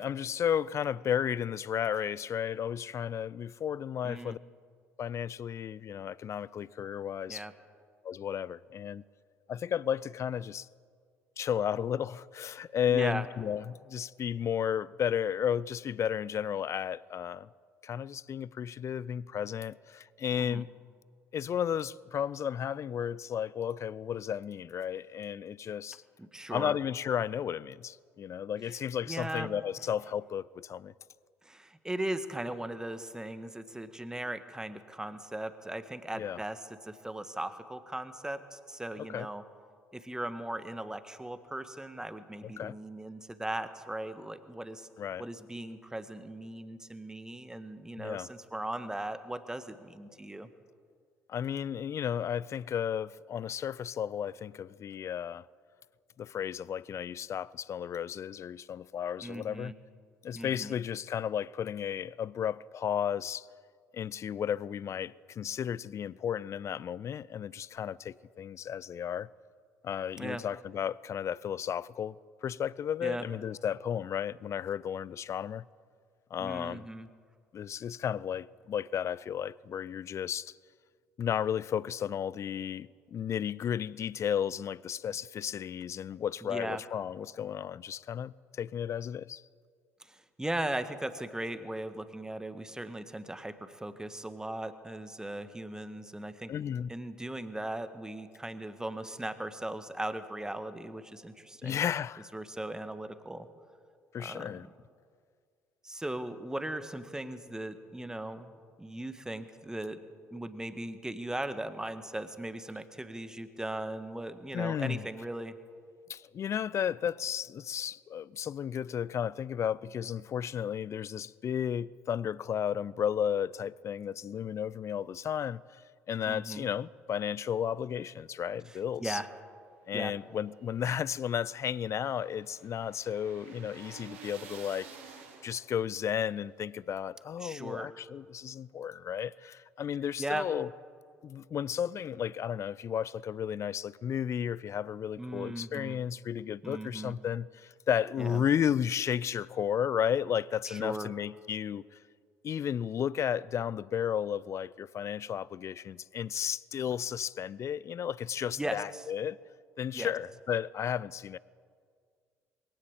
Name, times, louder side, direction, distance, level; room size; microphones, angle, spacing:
voice 1, 0.0-4.4 5.0-7.5 8.0-9.0 9.5-10.7 11.4-17.5 17.8-20.7 21.3-26.0 26.5-30.9 36.1-36.4 39.1-39.3 42.4-42.7 45.0-45.2 48.0-48.3 51.3-55.4 56.2-59.7 60.2-63.5 63.9-69.3 69.8-72.2 72.4-75.6 76.3-76.9 77.5-80.5 81.2-89.4 96.5-96.9 101.6-102.3 104.1-104.7 114.5-115.0 116.1-125.6 126.1-129.2 129.9-134.9 135.4-140.7 141.2-151.8 152.4-159.4 159.8-161.4, left 9 dB, 40° left, 0.5 m, -33 dB
voice 2, 4.0-4.4 7.3-7.5 12.9-13.3 20.4-20.6 26.2-26.7 29.1-29.5 31.4-39.4 39.9-44.9 45.2-50.5 59.2-59.7 60.3-60.8 70.2-70.4 73.0-73.2 76.4-77.1 86.4-86.8 90.0-96.5 96.9-101.8 102.3-103.5 104.2-104.7 105.8-108.5 108.8-110.0 110.3-115.5 126.3-126.6 128.7-129.3 129.9-130.1 137.4-137.9 140.2-140.5 145.2-146.0 146.6-147.2 148.2-148.4 150.7-151.1 158.6-159.0 159.9-160.1, right 1 dB, 10° right, 1.6 m, -38 dB
sound 1, 130.4-135.8, right 5 dB, 75° right, 2.5 m, -51 dB
22.0 x 17.0 x 7.4 m
figure-of-eight pair, 50°, 7 cm